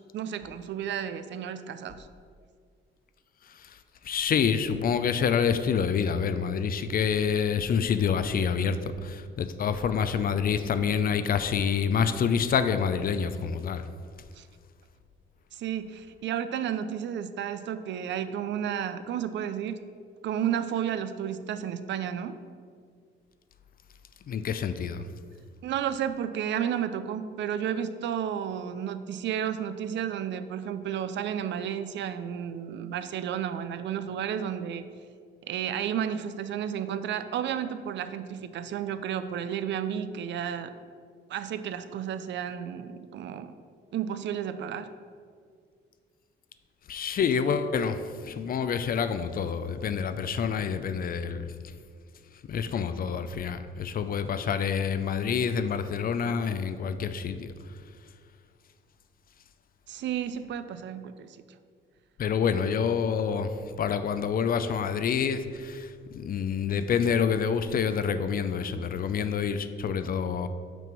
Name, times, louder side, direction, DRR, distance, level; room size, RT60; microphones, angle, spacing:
voice 1, 0.1-2.1 14.4-14.5 15.5-19.8 20.2-22.4 25.6-34.8 35.5-40.7 41.3-43.5 43.9-44.9 59.9-61.4, right 9 dB, 65° right, 11 dB, 0.4 m, -32 dB
voice 2, 4.1-8.8 9.0-13.8 24.3-25.0 46.9-48.0 48.3-51.5 52.5-57.5 62.2-63.5 63.8-65.8 66.1-70.5, left 7 dB, 45° left, 11 dB, 0.4 m, -27 dB
5.9 x 3.6 x 5.9 m, 2.1 s
cardioid pair, 90°, 20 cm